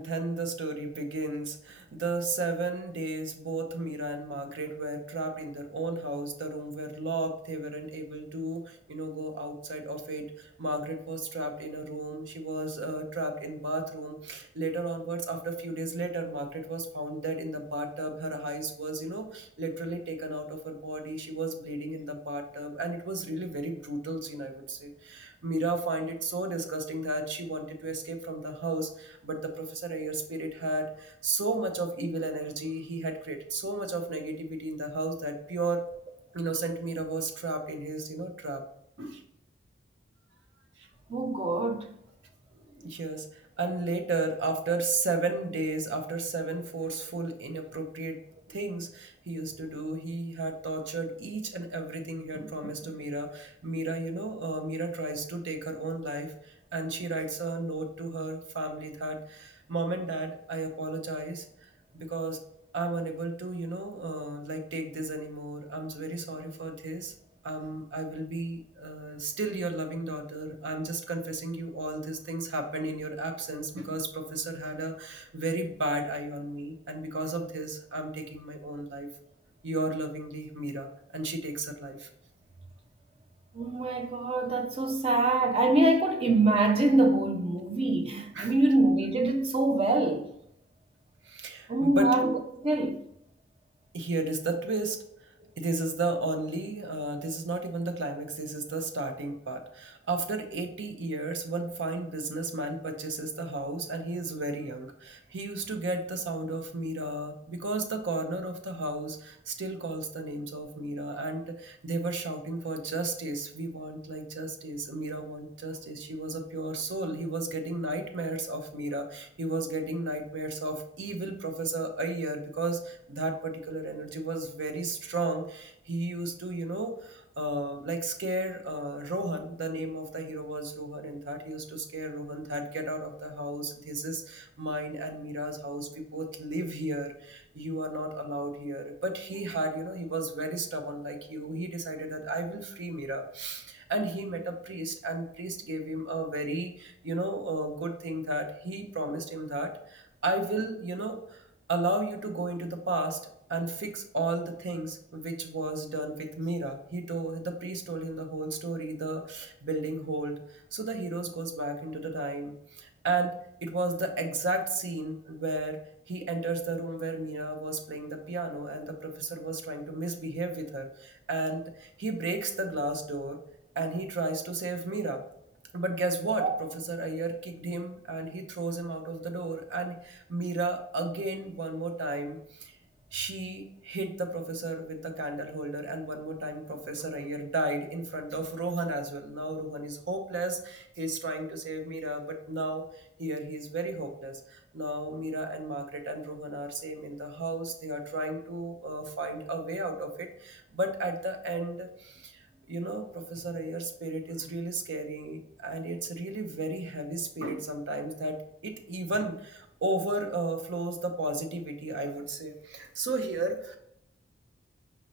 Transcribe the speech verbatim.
Then the story begins. The seven days both Mira and Margaret were trapped in their own house. The room were locked. They weren't able to, you know, go outside of it. Margaret was trapped in a room. She was uh, trapped in bathroom. Later onwards, after a few days later, Margaret was found dead in the bathtub. Her eyes was, you know, literally taken out of her body. She was bleeding in the bathtub, and it was really very brutal scene, I would say. Mira find it so disgusting that she wanted to escape from the house, but the Professor Ayer spirit had so much of evil energy. He had created so much of negativity in the house that pure innocent Mira was trapped in his, you know, trap. Oh God. Yes, and later, after seven days, after seven forceful, inappropriate things he used to do, he had tortured each and everything he had promised to Mira. Mira, you know, uh, Mira tries to take her own life, and she writes a note to her family that, "Mom and Dad, I apologize because I'm unable to, you know, uh, like take this anymore. I'm very sorry for this. Um, I will be uh, still your loving daughter. I'm just confessing you all these things happened in your absence because Professor had a very bad eye on me, and because of this, I'm taking my own life. Your lovingly, Mira." And she takes her life. Oh my god, that's so sad. I mean, I could imagine the whole movie. I mean, you narrated it so well. Oh But my god, but still. here is the twist. This is the only, uh, this is not even the climax, this is the starting part. After eighty years, one fine businessman purchases the house and he is very young. He used to get the sound of Mira because the corner of the house still calls the names of Mira, and they were shouting for justice. We want like justice. Mira want justice. She was a pure soul. He was getting nightmares of Mira. He was getting nightmares of evil Professor Ayer because that particular energy was very strong. He used to, you know, uh, like scare uh, Rohan. The name of the hero was Rohan, and that he used to scare Rohan that get out of the house. This is mine and Mira's house. We both live here. You are not allowed here. But he had, you know, he was very stubborn like you. He decided that I will free Mira, and he met a priest, and priest gave him a very, you know, uh, good thing that he promised him that I will, you know, allow you to go into the past and fix all the things which was done with Mira. He told the priest told him the whole story, the building hold. So the heroes goes back into the time, and it was the exact scene where he enters the room where Mira was playing the piano and the professor was trying to misbehave with her, and he breaks the glass door and he tries to save Mira. But guess what? Professor Ayer kicked him and he throws him out of the door. And Mira, again, one more time, she hit the professor with the candle holder, and one more time, Professor Ayer died in front of Rohan as well. Now, Rohan is hopeless. He's trying to save Mira, but now here he is very hopeless. Now, Mira and Margaret and Rohan are same in the house. They are trying to uh, find a way out of it, but at the end, you know, Professor Ayer's spirit is really scary, and it's really very heavy spirit sometimes that it even overflows the positivity, I would say. So here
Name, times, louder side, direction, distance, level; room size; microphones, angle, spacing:
voice 1, 0.0-35.8 36.3-38.6 39.0-39.2 40.8-40.9 42.6-48.2 48.5-62.4 62.7-67.1 67.4-79.1 79.6-82.1 88.3-88.5 91.2-92.1 93.9-151.4 151.7-153.2 153.5-163.3 163.6-165.8 166.1-173.4 173.8-175.2 175.7-182.8 183.1-213.8, right 2 dB, 85° right, 0.6 m, -34 dB
voice 2, 41.1-41.9 83.5-90.3 91.7-93.0 176.4-176.6, right 2 dB, 30° right, 0.5 m, -25 dB
5.1 x 3.1 x 2.7 m
head